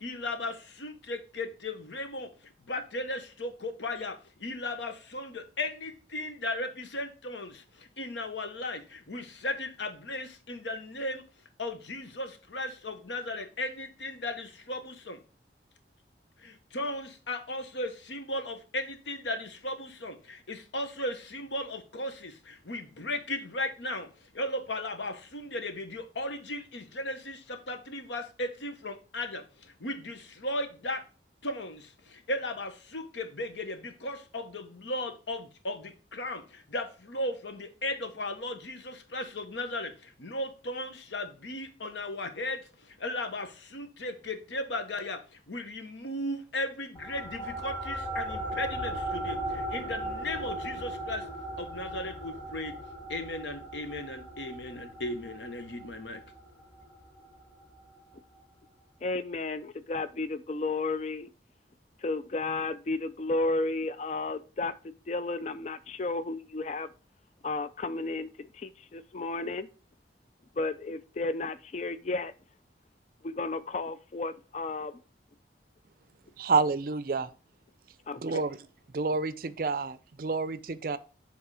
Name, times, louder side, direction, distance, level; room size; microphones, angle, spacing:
voice 1, 0.0-11.2 11.6-15.2 16.4-24.1 24.3-31.1 31.4-51.3 51.6-52.8 53.1-56.2, left 1 dB, 90° left, 1.1 m, -36 dB
sound 1, 47.0-57.8, right 1 dB, 5° left, 2.6 m, -37 dB
voice 2, 59.0-61.3 62.0-66.9 67.4-68.3 68.5-69.7 70.6-72.3 73.2-74.9 78.1-78.5, left 3 dB, 40° left, 0.4 m, -33 dB
voice 3, 76.4-77.3 78.2-78.6 78.9-81.0, right 4 dB, 50° right, 0.5 m, -29 dB
7.5 x 3.6 x 4.8 m
head